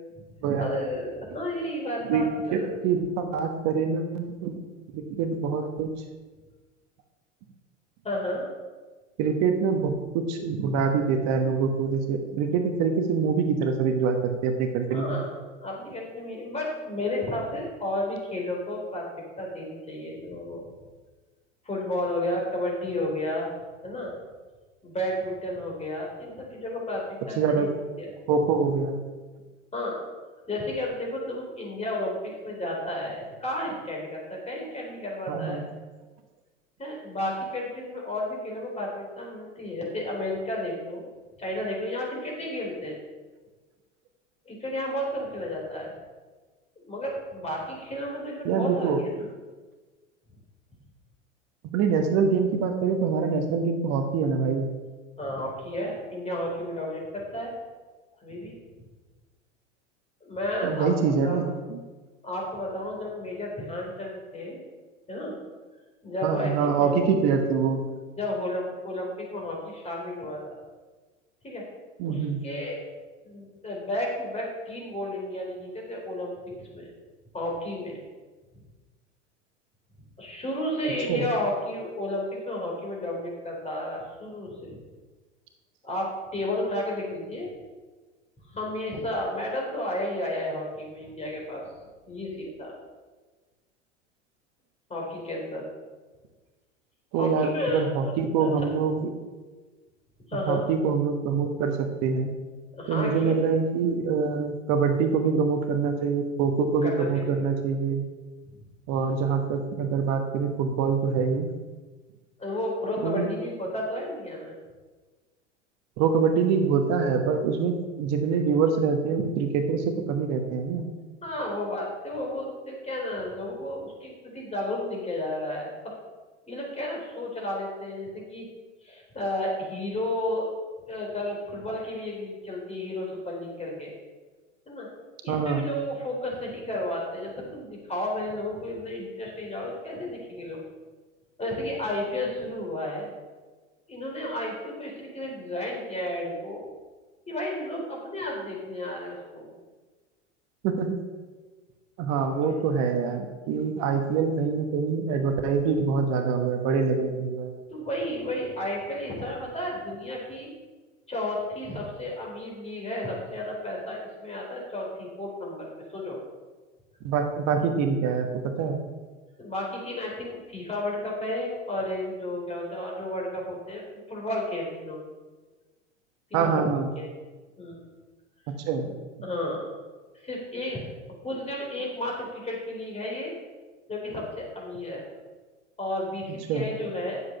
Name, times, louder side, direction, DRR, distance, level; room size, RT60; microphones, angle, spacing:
voice 1, 0.6-2.7 8.0-8.5 14.9-15.3 15.6-19.1 19.4-20.6 21.6-23.5 23.8-24.1 24.8-27.7 28.0-28.1 29.7-30.0 30.5-35.6 36.8-41.1 41.4-43.0 44.5-45.9 46.8-49.3 55.2-57.5 58.2-58.5 60.2-61.5 62.2-64.6 65.1-65.3 66.0-67.0 68.2-70.4 71.4-71.6 72.0-72.8 73.2-76.9 77.3-78.0 80.2-84.8 85.8-87.5 88.5-91.6 92.1-92.7 94.9-95.6 97.1-97.9 98.4-98.7 100.3-100.6 102.7-103.4 106.8-107.4 112.4-114.5 121.2-125.9 126.5-128.4 128.8-130.5 130.9-133.9 134.7-134.9 135.2-140.6 141.4-143.1 143.9-146.6 147.3-149.5 152.4-152.5 157.7-160.5 161.1-165.7 165.9-166.2 169.4-175.0 176.3-176.7 177.0-177.1 177.6-177.8 178.8-178.9 179.2-179.7 180.2-180.8 181.2-183.3 183.9-185.0 185.8-187.2, left 1 dB, 15° left, -2 dB, 3.8 m, -32 dB
voice 2, 2.5-4.5 4.9-5.9 9.2-15.2 27.4-27.7 28.3-29.0 35.3-35.6 48.4-49.0 51.6-54.7 60.6-61.8 66.2-67.9 72.0-72.4 81.1-81.2 97.1-99.1 100.5-102.3 102.9-108.0 108.9-111.5 113.0-113.3 116.0-120.9 135.3-135.6 150.6-151.0 152.0-157.5 167.0-168.3 168.6-168.8 176.3-176.9 178.5-178.9 186.5-186.7, right 5 dB, 45° right, 6 dB, 1.1 m, -25 dB
9.8 x 7.7 x 5.5 m, 1.3 s
figure-of-eight pair, 85°, 37 cm